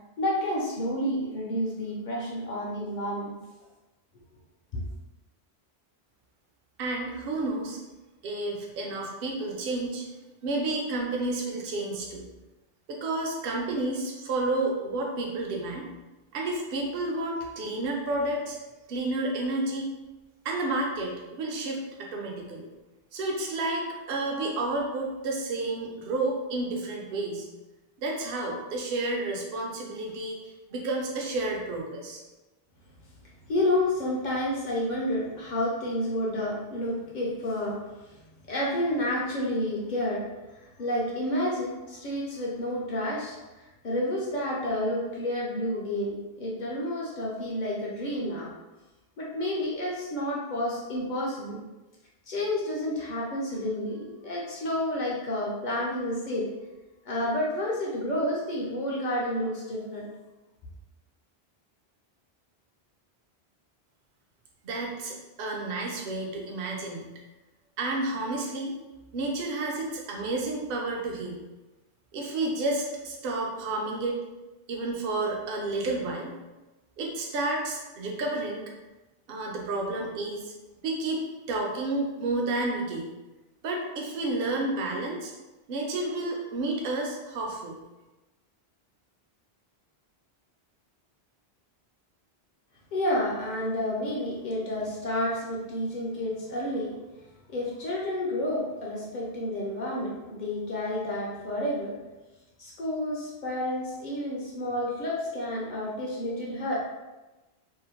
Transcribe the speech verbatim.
that can slowly reduce the pressure on the environment. And who knows, if enough people change, maybe companies will change too. Because companies follow what people demand, and if people want cleaner products, cleaner energy, and the market will shift automatically. So it's like uh, we all put the same rope in different ways. That's how the shared responsibility becomes a shared progress. You know, sometimes I wonder how things would uh, look if uh, everyone actually cared. Like, imagine streets with no trash, rivers that uh, look clear blue again. It almost uh, feel like a dream now. But maybe it's not pos- impossible. Change doesn't happen suddenly. It's slow, like uh, planting a seed. Uh, but once it grows, the whole garden looks different. That's a nice way to imagine it. And honestly, nature has its amazing power to heal. If we just stop harming it, even for a little while, it starts recovering. Uh, the problem is we keep talking more than we give. But if we learn balance, nature will meet us halfway. Yeah, and uh, maybe it uh, starts with teaching kids early. If children grow up respecting the environment, they carry that forever. Schools, parents, even small clubs can uh, teach little her.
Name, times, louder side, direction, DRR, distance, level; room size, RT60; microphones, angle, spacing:
voice 1, 0.2-3.3 4.7-4.8 33.5-38.1 38.5-40.3 40.5-48.5 49.2-51.6 52.3-56.5 57.0-60.1 92.9-97.0 97.5-102.0 102.6-106.9, left 1 dB, 55° left, -4 dB, 0.6 m, -30 dB
voice 2, 6.8-7.8 8.2-10.1 10.4-12.2 12.9-15.9 16.3-18.6 18.9-19.9 20.4-22.7 23.1-27.5 28.0-30.4 30.7-32.2 64.6-67.1 67.8-68.8 69.1-71.4 72.1-74.2 74.7-76.3 77.0-78.6 79.3-80.5 80.8-83.1 83.6-85.3 85.7-87.8, right 2 dB, 65° right, 0 dB, 0.7 m, -31 dB
2.7 x 2.0 x 2.8 m, 1.1 s
omnidirectional pair, 1.1 m